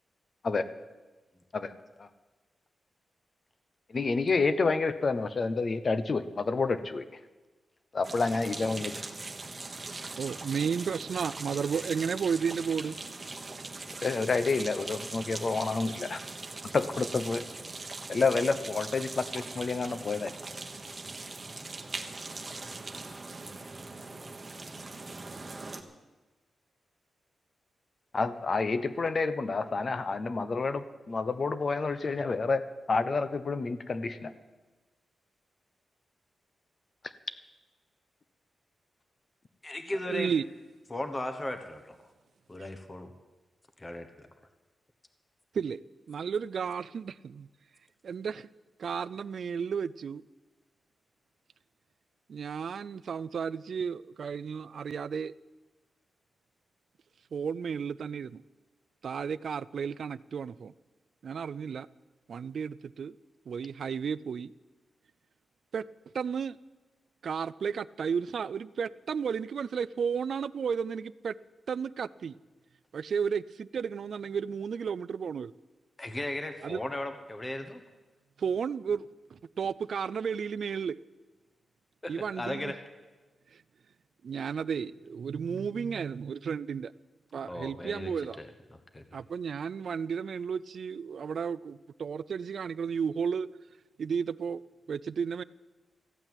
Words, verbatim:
അതെ. അതെ. ആ. എനിക്ക് എനിക്ക് എയ്റ്റ് ഭയങ്കര ഇഷ്ടമായിരുന്നു. പക്ഷെ അതിൻ്റെ എയ്റ്റ് അടിച്ചുപോയി, മദർ ബോർഡ് അടിച്ചുപോയി. അപ്പോഴാണ് ഞാൻ ഇലവൻ മെയിൻ പ്രശ്നം. മദർ ബോർഡ് എങ്ങനെ പോയത്? ഇതിന്റെ ബോർഡ് ഒരു ഐഡിയ ഇല്ല. ഒരു നോക്കിയപ്പോൾ ഓണാകുന്നില്ല. കൊടുത്തപ്പോൾ എല്ലാം വല്ല വോൾട്ടേജ് ഫ്ലക്ച്വേഷൻ വഴി എങ്ങാണ്ട് പോയതായിരുന്നു. ആ ആ എയ്റ്റ് ഇപ്പോഴും എൻ്റെ ഇരിപ്പുണ്ട്. ആ സാധനം അതിന്റെ മദർ ബോർഡ് മദർ ബോർഡ് പോയെന്ന് ഒഴിച്ചു കഴിഞ്ഞാൽ വേറെ ഹാർഡ്വെയർ ഒക്കെ ഇപ്പോഴും മിന്റ് കണ്ടീഷനാണ്. എനിക്കിതുവരെ ഫോൺ നാശമായിട്ടില്ല കേട്ടോ. ഒരു ഐഫോണും കേടായിട്ടില്ല. നല്ലൊരു ഗാർഡ് ഉണ്ടായിരുന്നു എന്റെ കാറിന്റെ മേളിൽ വെച്ചു. ഞാൻ സംസാരിച്ച് കഴിഞ്ഞു, അറിയാതെ ഫോൺ മേളിൽ തന്നെ ഇരുന്നു. താഴെ കാർപ്ലേയിൽ കണക്റ്റും ആണ് ഫോൺ. ഞാൻ അറിഞ്ഞില്ല. വണ്ടി എടുത്തിട്ട് പോയി, ഹൈവേ പോയി. പെട്ടെന്ന് കാർപ്ലേ കട്ടായി. ഒരു ഒരു പെട്ടെന്ന് പോലെ എനിക്ക് മനസ്സിലായി ഫോണാണ് പോയതെന്ന്. എനിക്ക് പെട്ടെന്ന് കത്തി. പക്ഷെ ഒരു എക്സിറ്റ് എടുക്കണമെന്നുണ്ടെങ്കിൽ ഒരു മൂന്ന് കിലോമീറ്റർ പോകണമായിരുന്നു. ഫോൺ ടോപ്പ് കാറിന്റെ വെളിയിൽ മേളില്. ഈ വണ്ടി ഞാനതേ ഒരു മൂവിങ് ആയിരുന്നു, ഒരു ഫ്രണ്ടിന്റെ ഹെൽപ്പ് ചെയ്യാൻ പോയതാ. അപ്പൊ ഞാൻ വണ്ടിയുടെ മേളിൽ വെച്ച് അവിടെ ടോർച്ച് അടിച്ച് കാണിക്കണം. യു ഹോള് ഇത് ചെയ്തപ്പോ വെച്ചിട്ട് ഇതിന്റെ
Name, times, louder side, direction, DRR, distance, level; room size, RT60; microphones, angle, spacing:
voice 1, 3.9-7.0 7.9-8.9 14.0-16.2 16.7-17.4 18.1-20.3 28.1-32.6 32.9-34.3, left 4 dB, 40° left, 12 dB, 0.9 m, -29 dB
sound 1, 8.0-25.8, right 3 dB, 25° right, 1.2 m, -41 dB
voice 2, 10.2-13.0 40.1-40.4 45.5-45.8 46.1-47.5 48.0-48.5 48.8-50.2 52.3-55.3 57.3-58.4 59.0-60.7 61.2-61.9 62.3-63.2 63.5-64.5 65.7-65.8 66.1-66.6 67.2-71.3 71.7-72.3 72.9-75.5 76.6-76.8 78.4-81.0 82.1-82.7 84.2-86.9 87.3-88.4 89.1-93.5 94.0-94.6 94.9-95.4, right 6 dB, 60° right, 18 dB, 0.4 m, -33 dB
voice 3, 39.6-40.3 40.9-42.0 42.5-43.1 43.8-44.3 76.0-77.8 82.0-82.8 87.4-88.5 88.9-89.0, left 1 dB, 20° left, 7 dB, 1.1 m, -36 dB
14.5 x 8.8 x 9.1 m, 1.2 s
wide cardioid pair, 140°, 0 cm